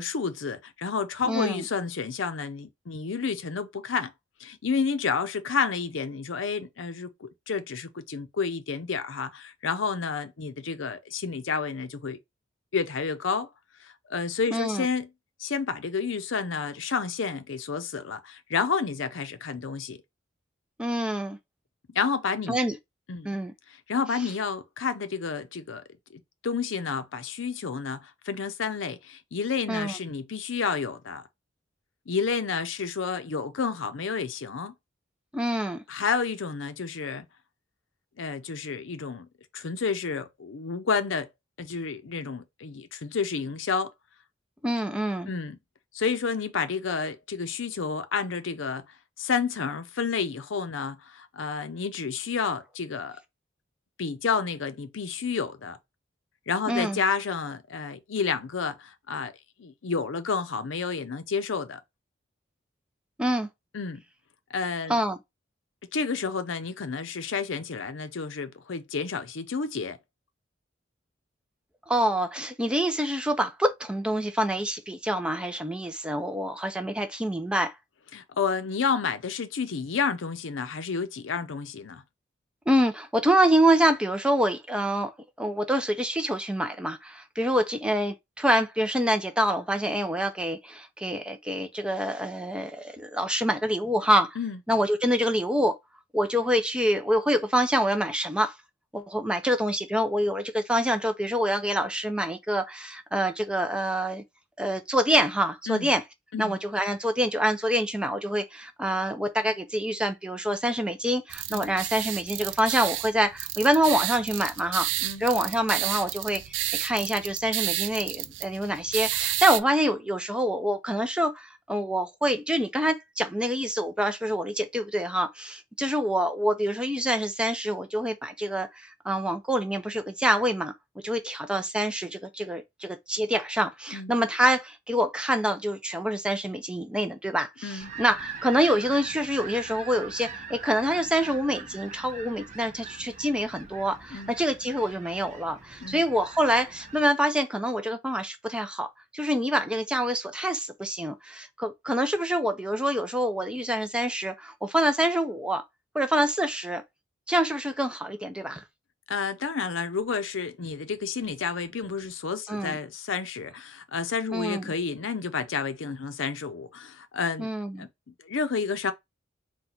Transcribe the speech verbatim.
数字，然后超过预嗯。算的选项呢，你你一律全都不看。因为你只要是看了一点，你说，哎，呃，是贵这只是贵仅贵一点点儿哈，然后呢，你的这个心理价位呢，就会越抬越高。呃，所以说嗯。先先把这个预算呢，上限给锁死了，然后你再开始看东西。嗯。然后把你那你嗯，嗯。然后把你要看的这个这个这东西呢，把需求呢，分成三类。一类呢，嗯。是你必须要有的，一类呢，是说有更好，没有也行。嗯。还有一种呢，就是呃，就是一种纯粹是无关的，呃，就是那种以纯粹是营销。嗯嗯。嗯，所以说你把这个这个需求按照这个三层儿分类以后呢，呃，你只需要这个比较那个你必须有的，然后再嗯。加上，呃，一两个，啊，有了更好，没有也能接受的。嗯。嗯，呃，嗯。这个时候呢，你可能是筛选起来呢，就是会减少一些纠结。哦，你的意思是说把不同东西放在一起比较吗？还是什么意思？我我好像没太听明白。呃，你要买的是具体一样儿东西呢，还是有几样儿东西呢？嗯，我通常情况下，比如说我呃，我都是随着需求去买的嘛。比如说我今呃，突然比如圣诞节到了，我发现，哎，我要给给给这个，呃，老师买个礼物哈，嗯。那我就针对这个礼物，我就会去我会有个方向我要买什么，我会买这个东西。比如说我有了这个方向之后，比如说我要给老师买一个，呃，这个，呃，呃，坐垫哈，坐嗯，垫，那我嗯。就会按坐垫就按坐垫去买。我就会呃，我大概给自己预算，比如说三十美金，那我按三十美金这个方向，我会在我一般都往网上去买嘛哈。比嗯。如网上买的话，我就会看一下就三十美金内，呃，有哪些。但是我发现有有时候我我可能是呃，我会就是你刚才讲的那个意思，我不知道是不是我理解对不对哈。就是我我比如说预算是三十，我就会把这个，呃，网购里面不是有个价位嘛，我就会调到三十这个这个这个节点儿上。那嗯。么它给我看到的就是全部是三十美金以内的，对吧？嗯。那可能有一些东西确实有一些时候会有一些，诶，可能它就三十五美金，超过五美金，但是它却积没很多，那嗯。这个机会我就没有了。所以嗯。我后来慢慢发现，可能我这个方法是不太好，就是你把这个价位锁太死不行。可可能是不是我比如说有时候我的预算是三十，我放到三十五或者放到四十，这样是不是更好一点，对吧？呃，当然了，如果是你的这个心理价位并不是锁死嗯。在三十，呃，三十五也嗯。可以，那你就把价位定成三十五。呃，呃，嗯。任何一个商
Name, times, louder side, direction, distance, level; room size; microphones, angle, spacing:
voice 1, 0.0-4.1 4.4-12.2 12.7-13.5 13.8-15.1 15.4-20.0 21.9-22.6 23.1-23.4 23.9-25.8 26.1-31.2 32.1-34.7 35.9-37.3 38.2-39.3 39.5-41.3 41.6-43.9 45.3-45.6 45.9-48.9 49.2-53.2 54.0-55.8 56.5-59.3 59.6-61.8 63.7-64.0 64.5-65.0 65.9-70.0 78.1-82.0 94.4-94.6 105.7-105.9 106.3-106.6 111.5-111.7 115.0-115.3 133.9-134.2 137.6-137.9 144.1-144.3 145.8-146.0 159.1-167.5 167.8-167.9 168.2-168.9, left 5 dB, 90° left, 0.6 m, -30 dB
voice 2, 1.2-1.6 14.5-14.9 20.8-21.4 22.5-22.8 23.2-23.5 29.7-30.0 35.3-35.8 44.6-45.3 56.7-57.0 63.2-63.5 64.9-65.2 71.9-77.7 82.7-85.1 85.4-94.4 94.7-95.8 96.1-98.5 98.9-104.2 104.6-106.0 106.4-130.7 131.0-148.9 149.1-155.6 155.9-156.8 157.3-158.6 162.5-162.8 164.3-164.7 167.4-167.9, equal, 5° right, 0.4 m, -26 dB
sound 1, 111.3-119.6, right 14 dB, 70° right, 0.3 m, -31 dB
sound 2, 137.8-147.1, right 5 dB, 40° right, 0.7 m, -42 dB
4.0 x 2.3 x 4.2 m
head